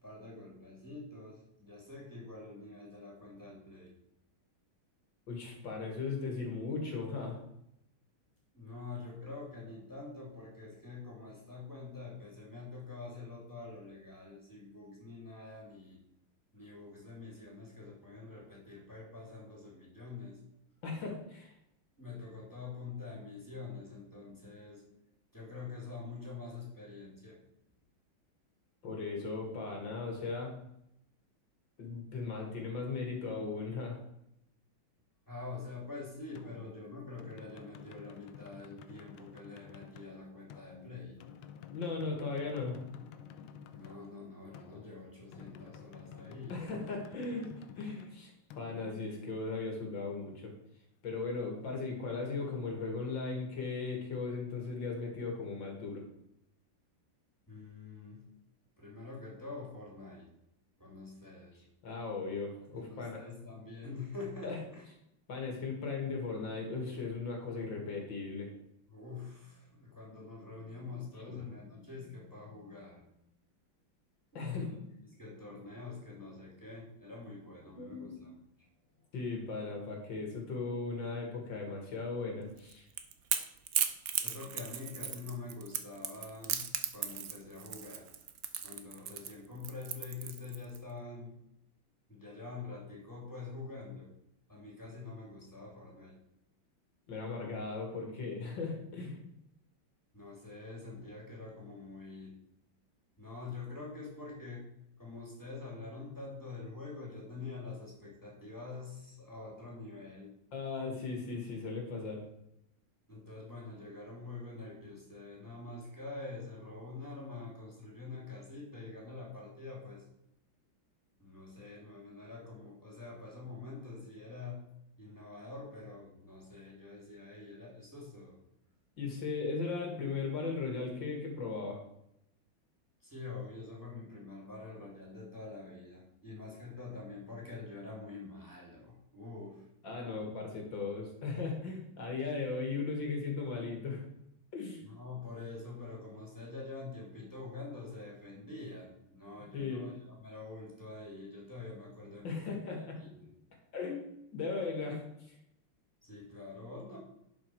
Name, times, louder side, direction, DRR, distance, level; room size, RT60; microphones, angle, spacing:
voice 1, 0.0-3.9 8.5-16.0 16.5-20.4 22.0-24.8 25.3-27.4 35.3-41.2 43.7-47.1 57.5-58.3 58.8-60.3 60.8-61.5 62.6-64.9 68.9-73.0 74.3-78.7 78.9-79.0 84.2-86.7 86.9-88.1 88.6-91.4 92.1-94.1 94.5-96.2 100.1-102.4 103.2-104.7 105.0-110.4 113.1-120.1 121.2-124.6 125.0-128.4 133.0-139.7 144.8-153.3 156.0-157.0, left 3 dB, 10° left, -3 dB, 3.1 m, -46 dB
voice 2, 5.3-7.4 20.8-21.5 28.8-30.5 31.8-34.0 41.7-42.8 46.5-48.3 48.6-50.5 51.0-56.0 61.8-63.2 64.4-64.6 65.3-68.5 71.3-71.4 74.3-74.7 77.7-78.2 79.1-82.9 97.1-99.2 110.5-112.2 129.0-131.8 139.8-144.0 144.5-144.8 149.5-149.9 152.2-153.0 153.7-154.0 154.3-155.4, left 4 dB, 60° left, 1 dB, 2.6 m, -37 dB
sound 1, 36.3-49.9, left 7 dB, 80° left, 1.6 m, -52 dB
Crackle / Crack, 82.6-90.8, right 9 dB, 65° right, 0.8 m, -36 dB
11.0 x 5.9 x 4.7 m, 0.79 s
omnidirectional pair, 2.3 m